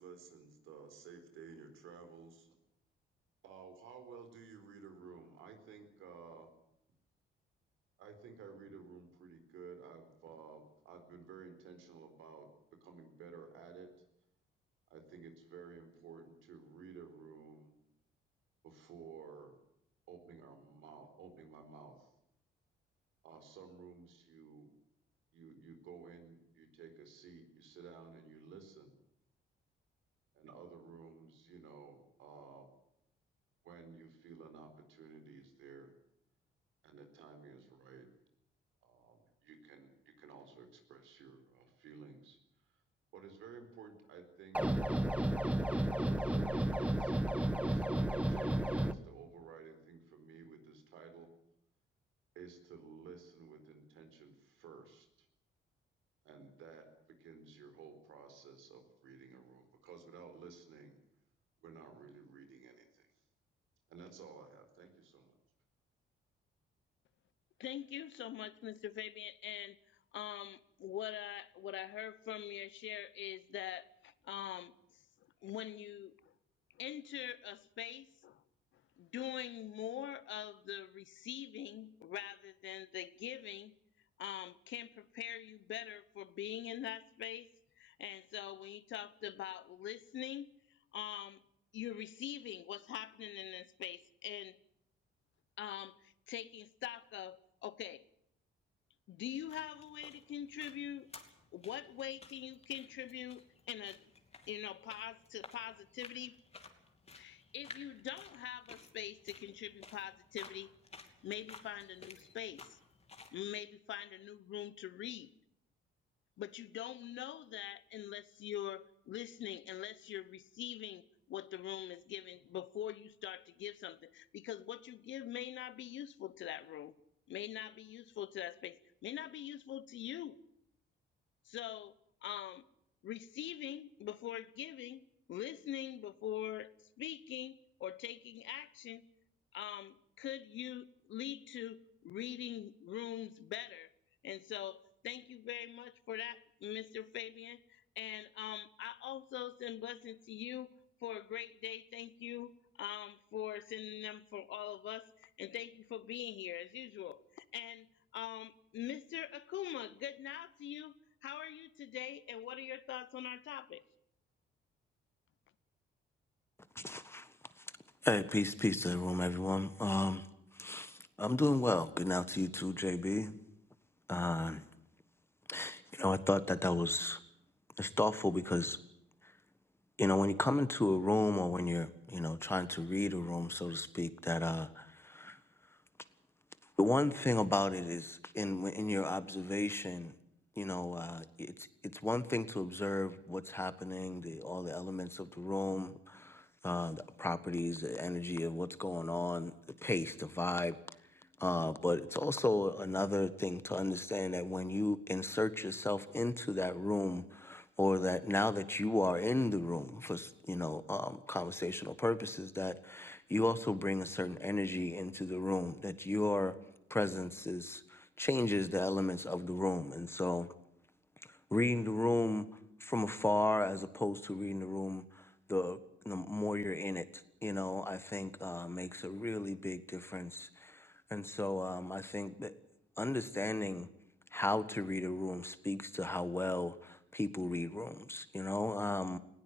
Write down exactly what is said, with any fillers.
and uh, safe day in your travels. Uh, how well do you read a room? I think uh, I think I read a room pretty good. I've uh, I've been very intentional about becoming better at it. I think it's very important to read a room before opening our mouth, opening my mouth. Uh, some rooms you you you go in, you take a seat, you sit down, and you listen. And other rooms, you know, uh, when you feel an opportunity is there and the timing is right, um, you can you can also express your uh, feelings. But it's very important, I think, the overriding thing for me with this title is to listen with intention first. And that begins your whole process of reading a room. Because without listening, we're not really reading anything. And that's all I have. Thank you so much. Thank you so much, Mister Fabian. And um, what I what I heard from your share is that um, when you enter a space, doing more of the receiving rather than the giving Um, can prepare you better for being in that space. And so when you talked about listening, um, you're receiving what's happening in that space and um, taking stock of, okay, do you have a way to contribute? What way can you contribute in a, you know, positive positivity? If you don't have a space to contribute positivity, maybe find a new space. Maybe find a new room to read. But you don't know that unless you're listening, unless you're receiving what the room is giving before you start to give something. Because what you give may not be useful to that room, may not be useful to that space, may not be useful to you. So um, receiving before giving, listening before speaking or taking action um, could you lead to reading rooms better. And so thank you very much for that, Mister Fabian. And um, I also send blessings to you for a great day. Thank you um, for sending them for all of us. And thank you for being here as usual. And um, Mister Akuma, good now to you. How are you today? And what are your thoughts on our topic? Hey, peace, peace to the room, everyone. Um, I'm doing well. Good now to you too, J B. Uh, you know, I thought that that was it's thoughtful because, you know, when you come into a room or when you're, you know, trying to read a room, so to speak, that uh, the one thing about it is in in your observation, you know, uh, it's it's one thing to observe what's happening, the all the elements of the room, uh, the properties, the energy of what's going on, the pace, the vibe. Uh, but it's also another thing to understand that when you insert yourself into that room, or that now that you are in the room for, you know, um, conversational purposes, that you also bring a certain energy into the room, that your presence is, changes the elements of the room. And so reading the room from afar as opposed to reading the room the, the more you're in it, you know, I think uh, makes a really big difference. And so um, I think that understanding how to read a room speaks to how well people read rooms. You know, um,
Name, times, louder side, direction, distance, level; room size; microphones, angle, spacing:
voice 1, 0.0-2.5 3.4-6.5 8.0-12.5 12.8-13.9 14.9-17.7 18.6-19.5 20.1-22.1 23.2-24.7 25.3-28.9 30.3-32.7 33.6-35.9 36.8-38.1 38.8-42.4 43.1-44.8 46.1-51.3 52.3-55.1 56.2-56.9 57.2-61.0 61.6-63.0 63.9-65.3, right 6 dB, 85° right, 4.4 m, -54 dB
sound 1, 44.5-48.9, right 1 dB, 5° right, 1.3 m, -33 dB
voice 2, 67.6-69.8 70.1-74.7 75.4-76.1 76.7-78.4 79.0-83.8 84.2-87.5 87.8-90.5 90.9-91.4 91.7-94.6 95.6-98.0 99.1-101.1 101.5-104.1 104.5-106.4 107.1-110.7 111.2-112.8 113.3-115.3 116.4-126.9 127.3-130.4 131.5-131.9 132.2-132.7 133.0-135.0 135.3-136.7 137.0-139.0 139.5-143.9 144.2-150.7 151.0-160.9 161.2-163.8, left 12 dB, 70° left, 1.0 m, -44 dB
sound 2, 99.2-113.4, left 4 dB, 30° left, 2.9 m, -56 dB
voice 3, 166.7-167.3 167.6-167.7 168.0-170.3 170.5-173.3 174.1-174.6 175.5-177.2 177.8-178.8 180.0-185.4 186.8-190.1 190.6-191.7 191.9-199.5 199.8-200.8 201.4-216.5 216.9-220.5 221.5-222.5 222.8-225.8 226.0-232.5 233.0-233.9 234.3-239.2, left 2 dB, 10° left, 1.4 m, -34 dB
20.0 x 17.0 x 9.5 m
cardioid pair, 90°, 20 cm